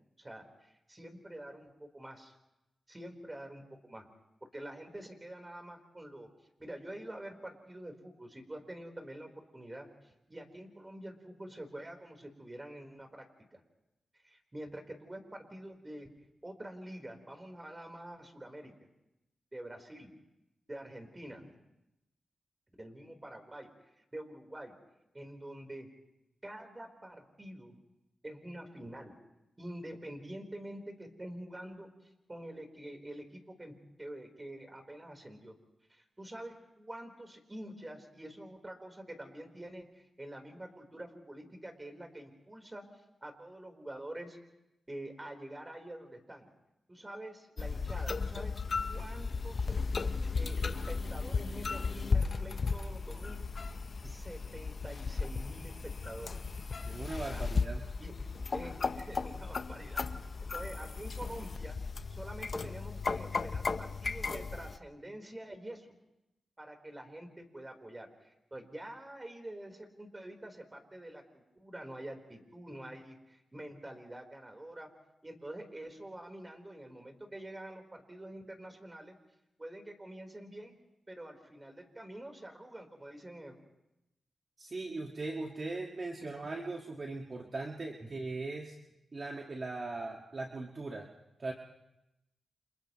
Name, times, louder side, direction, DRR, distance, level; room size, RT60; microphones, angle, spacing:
voice 1, 0.2-2.4 2.9-4.0 4.5-6.3 6.6-13.2 13.5-13.6 14.2-16.1 16.4-18.7 19.5-20.1 20.7-21.5 22.8-23.7 24.1-24.7 25.1-25.9 26.4-27.8 28.2-29.1 29.6-33.7 34.0-35.5 35.9-44.4 44.9-46.5 46.9-48.5 48.8-49.8 50.3-53.5 54.0-56.4 57.3-57.5 58.0-60.1 60.4-61.8 62.1-65.9 66.6-74.9 75.2-79.2 79.6-80.7 81.1-83.5 86.4-86.5 88.0-88.1, right 1 dB, 20° right, 4 dB, 4.1 m, -46 dB
sound 1, 47.6-64.8, left 4 dB, 55° left, 0.9 m, -35 dB
voice 2, 56.9-57.8 84.6-88.8 89.1-91.1 91.4-91.5, right 3 dB, 45° right, 0 dB, 1.8 m, -39 dB
29.5 x 28.5 x 3.1 m, 0.88 s
cardioid pair, 60°, 0 cm